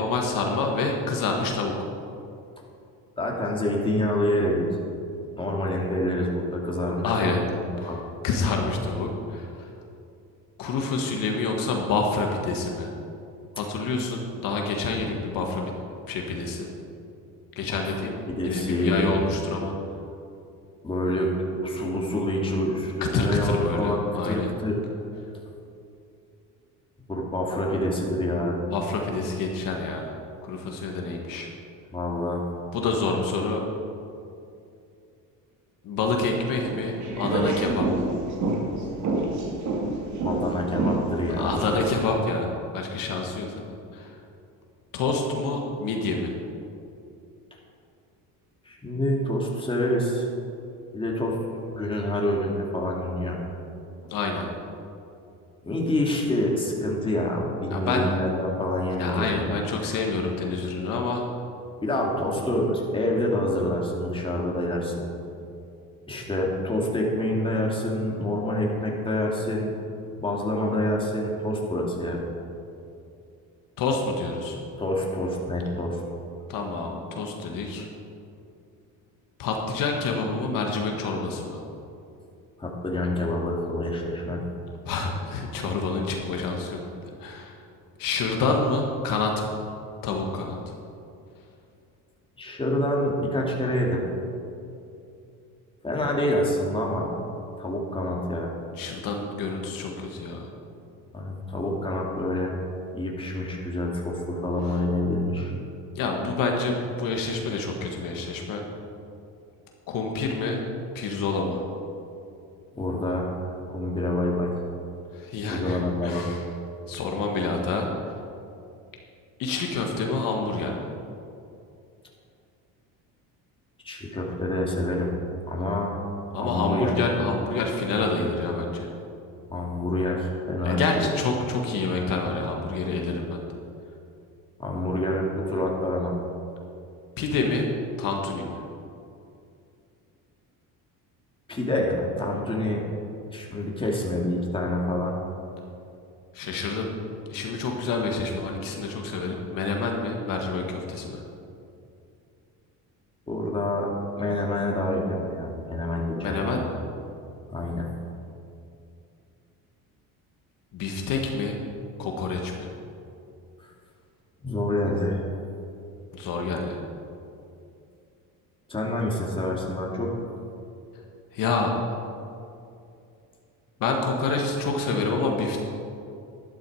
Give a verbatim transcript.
normal sarma ve kızarmış tavuk. Zaten zeytinyağlı yere git. Normalinde deriz burada kızarmış. Aynen. Kızarmış tavuk. Kuru fasulye mi yoksa Bafra pidesi mi? Hatırlıyorsun, daha geçen yedik bir Bafra şey pidesi. Geçen dediğim, bir, bir ay olmuştur ama. Böyle sulu sulu içi kıtır kıtır böyle. Aynen. Bu Bafra pidesidir yani. Bafra pidesi geçer yani. Kuru fasulye de neymiş? Vallahi. Bu da zor bir soru. Balık ekmek mi? Adana kebap. Adana kebaptır ya. Adana kebap ya. Başka şansı yok. Tost mu? Midye mi? Şimdi tostu severiz. Bir de tost günün her öğünde falan yiyor. Aynen. Midye işte sıkıntı ya. ya ben falan ya aynen ben çok sevmiyorum deniz ürünü ama bir daha tostu evde de hazırlarsın, dışarıda da yersin. İşte tost ekmeğinde yersin, normal ekmekte yersin, bazlamada yersin, tost burası yani. Tost mu diyoruz? Tost, tost, net tost. Tamam, tost dedik. Patlıcan kebabı mı, mercimek çorbası mı? Patlıcan kebabı, bu eşleşmek. Çorbanın çıkma şansı yok. Şırdan mı, kanat mı? Tavuk kanat. Şırdan birkaç kere yedim. Fena değil aslında ama tavuk kanat ya. Şırdan görüntüsü çok kötü ya. Yani tavuk kanat böyle iyi pişmiş, güzel soslu falan edilmiş. Ya bu bence bu eşleşme de çok kötü bir eşleşme. Kumpir mi, pirzola mı? Burada kumpire bay bay. Yani sormam bile hata. İçli köfte mi, hamburger mi? İçli köfte de severim ama ama hamburger hamburger final adayıdır ya bence. Hamburger. Ya gerçi çok çok iyi yemekler var ya, hamburgeri ederim ben de. Hamburger bu tür atlarına. Pide mi, tantuni mi? Pide, tantuni şimdi kesmedi iki tane falan. Şaşırdım. Şimdi çok güzel bir eşleşme var. İkisini de çok severim. Menemen mi, mercimek köftesi mi? Burada menemene daha iyi yani. Menemen geçiyor. Menemen mi? Aynen. Biftek mi, kokoreç mi? Zor geldi. Zor geldi. Sen hangisini seversin daha çok? Ya ben kokoreç çok severim ama biftek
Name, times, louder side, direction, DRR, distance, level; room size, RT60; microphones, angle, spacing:
voice 1, 0.0-1.7 7.0-7.5 7.8-8.0 8.2-9.7 10.6-12.9 13.6-15.7 16.1-16.7 17.6-19.7 23.0-24.5 28.7-30.1 30.4-31.5 32.7-33.6 35.8-38.2 41.4-44.1 44.9-46.3 54.1-54.5 57.7-58.1 59.0-61.2 73.8-74.6 76.5-77.9 79.4-81.6 84.9-86.8 87.2-87.5 88.0-89.6 90.0-90.7 98.8-100.5 105.9-108.6 109.9-110.6 111.0-111.6 115.1-116.4 116.9-118.1 119.4-120.8 126.3-128.9 130.6-133.4 137.2-137.7 138.0-138.6 146.3-146.9 147.3-151.2 156.2-156.7 160.7-161.6 162.0-162.7 166.1-166.8 171.3-172.0 173.8-175.6, left 4 dB, 65° left, 2 dB, 1.8 m, -27 dB
voice 2, 3.2-4.7 5.4-8.0 17.7-18.0 18.4-19.2 20.8-21.3 21.6-24.8 27.1-28.6 31.9-32.5 40.2-41.5 48.6-50.3 50.9-51.4 51.7-53.4 55.6-59.5 61.8-65.1 66.1-69.7 70.2-72.2 74.8-76.0 82.6-84.4 92.4-94.0 95.8-97.1 97.6-98.5 101.1-102.5 102.9-105.5 112.7-114.5 115.5-116.3 123.8-126.0 126.4-127.3 129.5-131.1 134.6-136.1 141.5-142.8 143.3-145.2 153.3-153.9 154.2-156.5 157.5-157.9 163.6-163.7 164.4-165.2 168.7-170.1, left 1 dB, 15° left, -2 dB, 2.6 m, -27 dB
sound 1, 36.6-41.8, right 2 dB, 50° right, 2.4 m, -28 dB
12.5 x 12.0 x 4.9 m, 2.6 s
cardioid pair, 110°, 36 cm